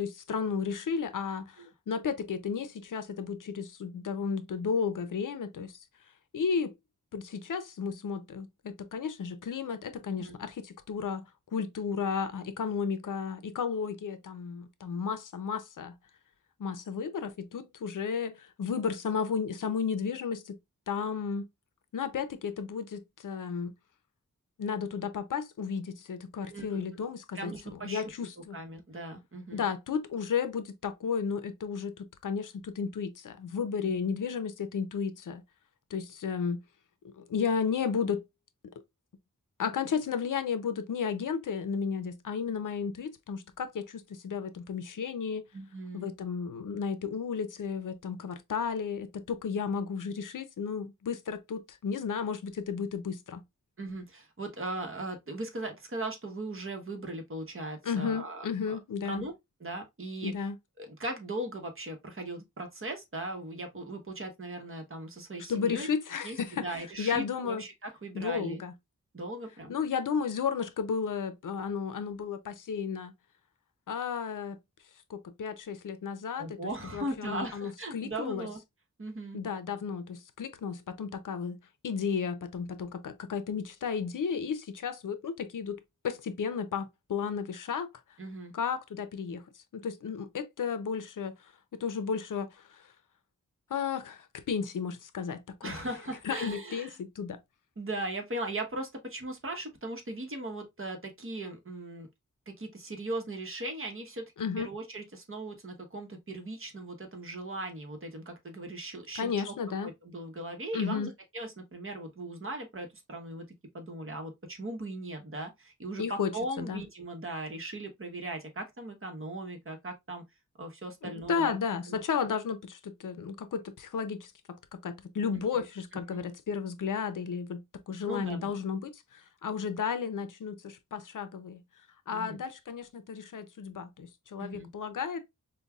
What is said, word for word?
То есть страну решили, а, но опять-таки это не сейчас, это будет через довольно-то долгое время. То есть и п сейчас мы смотрим, это, конечно же, климат, это, конечно, архитектура, культура, а, экономика, экология, там там масса масса масса выборов. И тут уже выбор самого н самой недвижимости там, но опять-таки это будет, эм, надо туда попасть, увидеть эту квартиру или Мгм. дом и Прям сказать: нужно "Ну, я пощупать чувствую". руками, да. Мгм. Да, тут уже будет такое, ну, это уже тут, конечно, тут интуиция. В выборе недвижимости это интуиция. То есть, эм, я не буду э, окончательное влияние будут не агенты на меня здесь, а именно моя интуиция, потому что как я чувствую себя в этом помещении, в Мгм. этом, на этой улице, в этом квартале, это только я могу уже решить. Ну, быстро тут, не знаю, может быть, это будет и быстро. Мгм. Вот, а, а, т вы сказа ты сказала, что вы уже выбрали, получается, Мгм, мгм, а, да, страну, да? И, да. э, как долго вообще проходил этот процесс, да? В я пол вы, получается, наверное, там со своей Чтобы семьей решить, вместе, да, и я решили думаю, вообще, как выбирали? долго. Долго прям? Ну, я думаю, зернышко было, п оно оно было посеяно, а, сколько, пять шесть лет назад, и то, Ого, чтобы вообще оно да, оно давно. вскликнулось. Мгм. Да, давно, то есть скликнулась, потом такая вот идея, потом потом кака какая-то мечта, идея, и сейчас вот, ну, такие идут постепенный по плановый шаг, Мгм. как туда переехать. Ну, то есть, н это больше, это уже больше, а, к пенсии, можно сказать, такой, к ранней пенсии туда. Да, я поняла. Я просто почему спрашиваю, потому что, видимо, вот, э, такие, м, какие-то серьезные решения, они все-таки в Мгм. первую очередь основываются на каком-то первичном вот этом желании, вот этим, как ты говоришь, щел щелчок Конечно, да. какой-то был в голове, и вам Мгм. захотелось, например, вот вы узнали про эту страну, и вы такие подумали: "А вот почему бы и нет?" Да? И уже И хочется, потом, да. видимо, да, решили проверять, а как там экономика, как там, э, всё остальное, Да, да, да, потому сначала что должно быть что-то, ну, какой-то психологический фактор, какая-то вот Мгм, любовь, ж как мгм. говорят, с первого взгляда, или вот такое Ну желание да-да. должно быть, а уже далее начнутся ш пошаговые. А Мгм. дальше, конечно, это решает судьба. То есть человек Мгм. полагает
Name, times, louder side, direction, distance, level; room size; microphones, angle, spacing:
voice 1, 0.0-5.8 6.3-6.7 7.1-11.3 11.5-15.9 16.6-20.6 20.9-21.5 21.9-23.7 24.6-27.5 27.8-28.6 29.5-35.4 35.9-36.6 37.1-38.2 39.6-45.4 45.9-53.4 57.8-59.3 60.2-60.6 65.5-67.6 68.1-68.7 69.7-73.1 73.9-74.6 75.1-78.5 79.3-81.6 81.8-87.9 88.5-89.4 89.7-92.8 93.7-95.8 96.2-97.4 104.4-104.7 109.1-109.9 110.7-111.1 116.0-116.3 116.6-116.8 121.0-131.6 132.1-135.3, left 6 dB, 80° left, 0.6 m, -33 dB
voice 2, 26.4-26.8 27.3-28.1 28.5-29.6 33.8-34.0 45.5-46.1 53.8-58.8 59.0-59.3 59.6-60.3 60.8-65.9 66.2-68.6 69.1-69.7 76.4-78.6 79.0-79.4 88.2-88.5 95.6-96.9 97.8-102.1 102.5-104.3 104.6-109.5 109.8-113.4 113.7-120.2 120.6-121.5 121.9-122.0 125.3-125.6 126.1-126.2 128.1-128.5 132.1-132.4 134.4-134.7, right 2 dB, 40° right, 1.0 m, -38 dB
5.2 x 2.2 x 2.3 m
wide cardioid pair, 90°, 31 cm